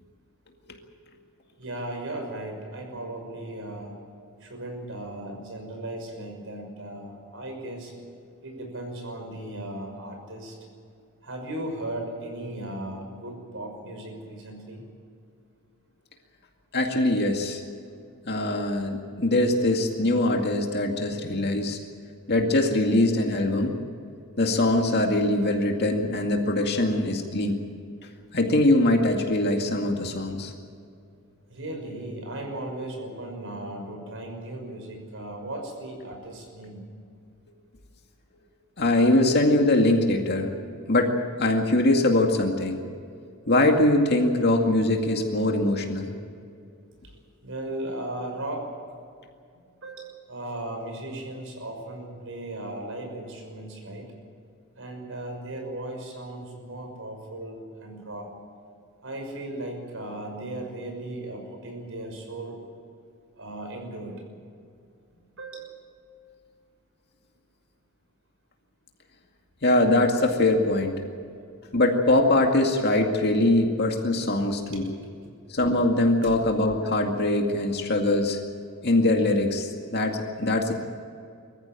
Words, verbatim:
Yeah, you're right. I probably uh, shouldn't uh, generalize like that. Uh, I guess it depends on the uh, artist. Have you heard any uh, good pop music recently? Actually, yes. Uh, there's this new artist that just realized that just released an album. The songs are really well written and the production is clean. I think you might actually like some of the songs. Really, I'm always open uh, to trying new music. Uh, what's the artist's name? I will send you the link later, but I am curious about something. Why do you think rock music is more emotional? Well, uh, rock uh, musicians often play uh, live instruments, right? And uh, their voice sounds more powerful and raw. I feel like uh, they are really uh, putting their soul uh, into it. Yeah, that's a fair point. But pop artists write really personal songs too. Some of them talk about heartbreak and struggles in their lyrics. That's that's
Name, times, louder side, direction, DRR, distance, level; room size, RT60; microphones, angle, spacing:
voice 1, 1.6-3.9 4.4-7.9 8.4-10.6 11.2-14.8 31.5-36.8 47.4-48.7 49.8-54.1 54.8-58.3 59.0-62.6 63.4-64.1 65.1-65.8 74.8-75.3 76.2-76.3, right 1 dB, 60° right, 3 dB, 6.0 m, -36 dB
voice 2, 16.7-17.6 18.3-21.8 22.3-23.8 24.4-27.6 28.3-30.5 38.8-40.5 40.9-41.1 41.4-42.8 43.5-46.1 69.6-71.0 71.7-74.9 75.5-78.4 78.8-80.7, left 1 dB, 50° left, 3 dB, 2.2 m, -22 dB
23.0 x 15.0 x 9.0 m, 2.4 s
head